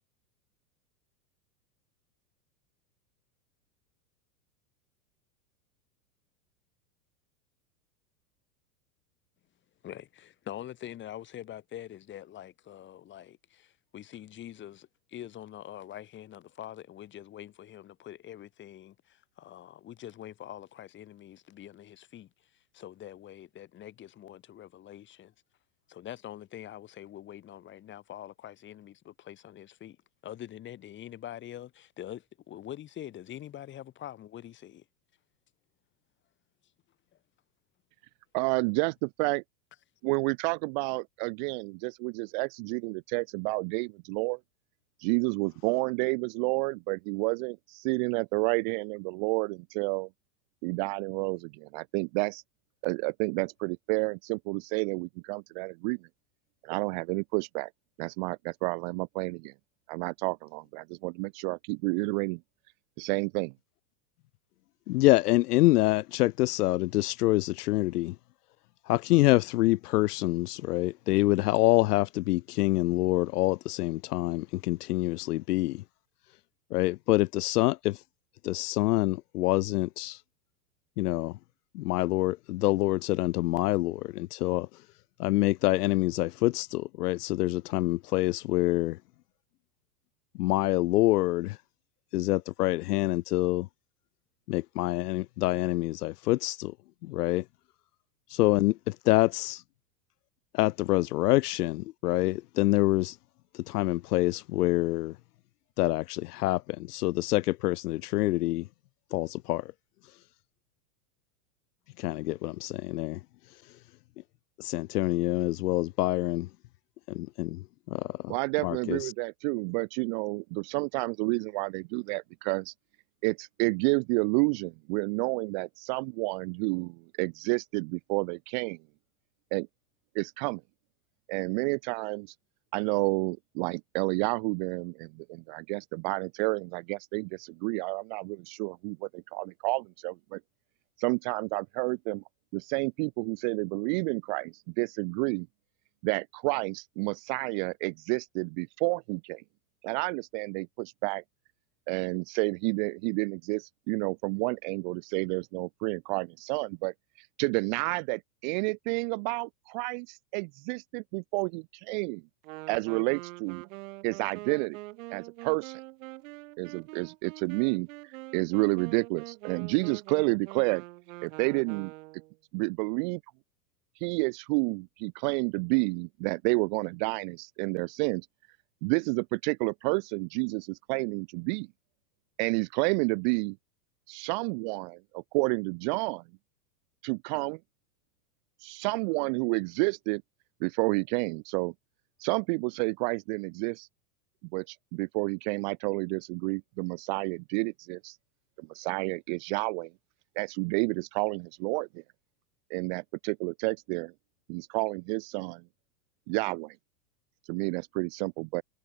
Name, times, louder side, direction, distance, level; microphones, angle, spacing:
voice 1, 9.8-22.3 22.7-25.3 25.9-30.0 30.2-34.8, left 12 dB, 25° left, 2.6 m, -44 dB
voice 2, 38.3-39.4 40.0-44.4 45.0-50.1 50.6-52.4 52.8-56.0 56.6-57.7 58.0-59.5 59.9-62.4 63.0-63.5 118.3-122.7 123.2-128.8 129.5-129.7 130.1-130.6 131.3-132.3 132.7-140.4 141.0-142.2 142.5-145.5 146.0-149.4 149.8-151.2 151.9-162.2 162.7-163.6 164.0-164.8 165.1-165.8 166.6-170.8 171.2-171.9 172.5-173.2 174.0-178.3 178.8-181.7 182.4-183.6 184.1-186.2 187.0-187.6 188.6-190.2 190.6-191.7 192.2-193.9 194.5-198.2 198.6-199.9 200.4-202.0 202.7-204.1 204.5-205.6 206.3-206.8 207.5-208.6, right 34 dB, 30° right, 0.5 m, -30 dB
voice 3, 64.9-68.1 68.9-75.8 76.7-78.0 78.4-80.2 81.0-81.3 81.7-84.7 85.2-89.0 90.4-91.6 92.1-93.7 94.5-96.7 97.1-97.4 98.3-98.7 99.1-99.6 100.5-103.1 103.7-105.1 105.8-106.6 106.9-108.6 109.1-109.6 112.0-113.2 114.6-116.5 117.1-117.6 117.9-118.3 118.6-119.0, left 18 dB, 70° left, 0.6 m, -26 dB
Wind instrument woodwind instrument, 162.4-172.3, right 23 dB, 50° right, 4.4 m, -44 dB
supercardioid pair, 150°, 48 cm